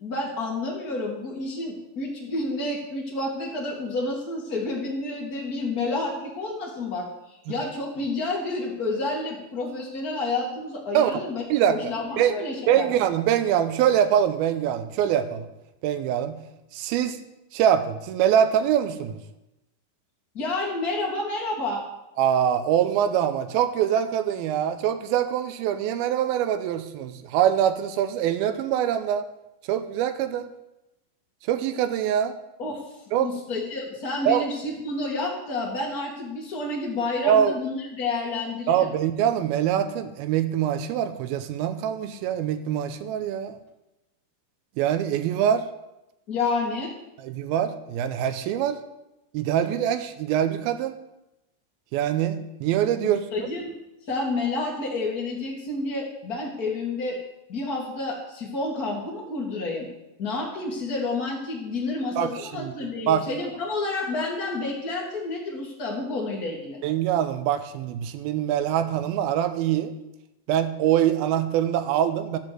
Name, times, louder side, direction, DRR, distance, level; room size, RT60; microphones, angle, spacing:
voice 1, 0.0-12.9 20.3-21.8 32.6-38.9 46.3-46.9 53.0-53.7 54.1-57.2 57.5-59.9 60.2-66.8, left 2 dB, 85° left, -2 dB, 0.8 m, -30 dB
voice 2, 11.5-11.9 12.2-12.4 12.7-15.5 15.8-16.4 16.7-17.2 17.5-19.2 22.2-29.3 29.7-30.5 31.5-32.4 33.1-33.3 34.3-34.5 37.2-37.5 38.7-43.6 44.8-45.7 47.2-48.8 49.3-50.9 51.9-53.2 62.2-62.3 62.6-62.7 63.1-63.2 66.8-69.9 70.5-72.4, right 10 dB, 80° right, 10 dB, 2.2 m, -24 dB
13.5 x 5.3 x 7.6 m, 0.92 s
omnidirectional pair, 5.1 m